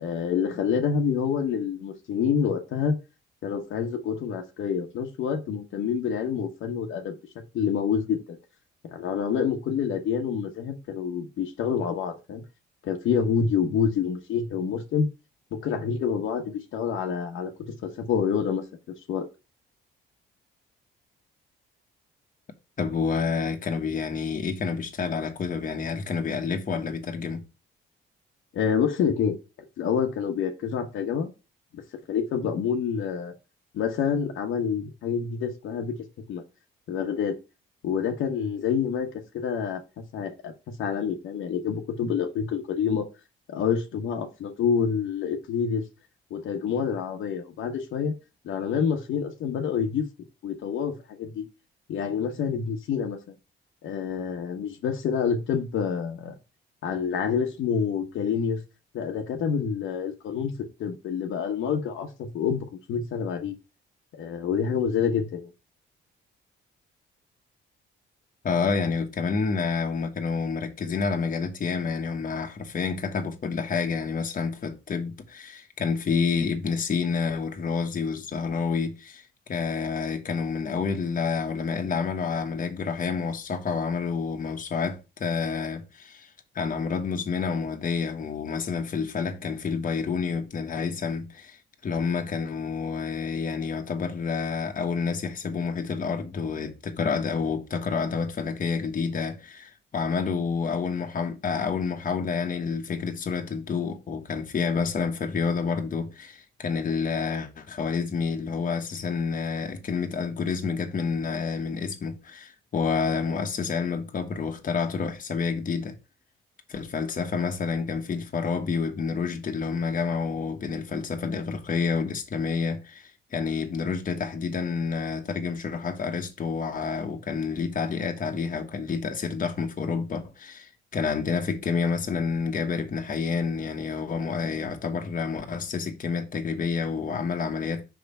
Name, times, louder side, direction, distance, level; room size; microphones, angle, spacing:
voice 1, 0.0-3.0 3.4-7.1 7.5-8.2 8.9-12.4 12.8-15.1 15.6-18.6 19.1-19.2 28.5-29.4 29.8-31.3 31.7-31.8 32.1-33.3 33.7-35.9 36.3-36.4 36.9-37.4 37.8-43.1 43.5-45.8 46.3-48.1 48.4-50.0 50.4-51.4 51.9-53.3 53.8-56.3 56.8-58.6 58.9-60.5 60.8-63.5 64.1-65.5, left 7 dB, 75° left, 1.2 m, -27 dB
voice 2, 22.8-27.4 68.4-86.3 86.5-116.0 116.7-137.8, left 5 dB, 40° left, 1.3 m, -29 dB
5.7 x 3.4 x 5.4 m
cardioid pair, 100°, 20 cm